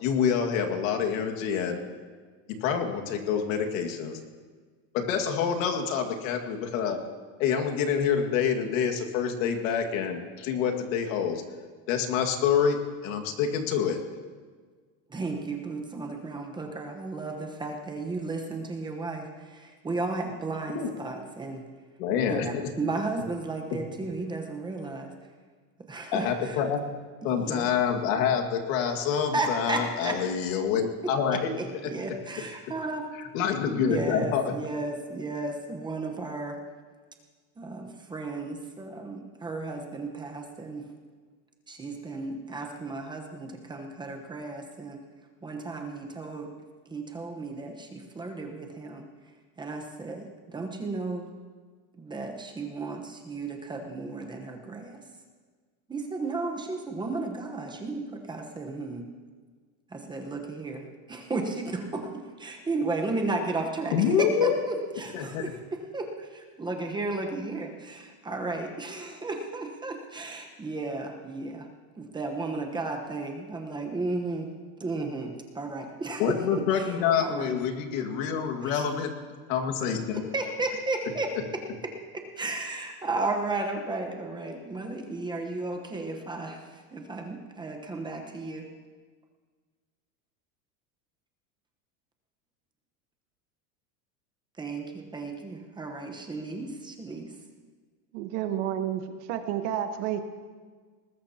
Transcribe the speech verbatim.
You will have a lot of energy and you probably won't take those medications. But that's a whole nother topic, Kathy. But uh, hey, I'm gonna get in here today. Today is the first day back and see what the day holds. That's my story, and I'm sticking to it. Thank you, Boots on the Ground Booker. I love the fact that you listen to your wife. We all have blind spots, and Man, yeah, my husband's like that too. He doesn't realize. I have to cry sometimes. I have to cry sometimes. I leave you with all right. Yeah. Uh, Life is good. yes, yes, yes. One of our uh, friends, um, her husband passed, and she's been asking my husband to come cut her grass. And one time he told he told me that she flirted with him, and I said, "Don't you know that she wants you to cut more than her grass?" He said, "No, she's a woman of God. She." I said, "Hmm." I said, "Look here, where's she going?" Anyway, let me not get off track. Look at here, look at here. All right. yeah, yeah. That woman of God thing. I'm like, mm-hmm, mm-hmm. All right. What's the fucking God way when you get real relevant conversation? all right, all right, all right. Mother E, are you okay if I if I uh, come back to you? Thank you, thank you. All right, Shanice, Shanice. Good morning, Trucking God's Way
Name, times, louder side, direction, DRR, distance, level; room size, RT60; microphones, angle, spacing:
voice 1, 0.0-1.8 2.6-4.2 4.9-7.0 7.4-11.4 11.9-14.0 20.7-20.9 22.0-22.7 26.1-26.8 27.2-31.5 31.8-31.9 33.3-34.5 63.9-64.5 65.1-65.4 76.2-79.1 79.5-80.2, left 7 dB, 70° left, 4 dB, 2.1 m, -27 dB
voice 2, 15.1-21.7 22.3-25.1 25.8-26.6 27.2-27.7 29.3-30.2 31.0-33.1 33.6-36.6 37.6-40.9 41.7-45.0 45.4-46.5 46.9-49.1 49.6-51.3 52.0-55.0 55.9-59.1 59.9-71.7 72.0-74.5 74.8-77.6 78.6-78.8 80.1-88.7 94.6-97.3, right 3 dB, 10° right, 2 dB, 1.1 m, -34 dB
voice 3, 98.1-100.2, right 10 dB, 55° right, 7 dB, 1.4 m, -30 dB
20.0 x 20.0 x 2.9 m, 1.5 s
supercardioid pair, 160°, 41 cm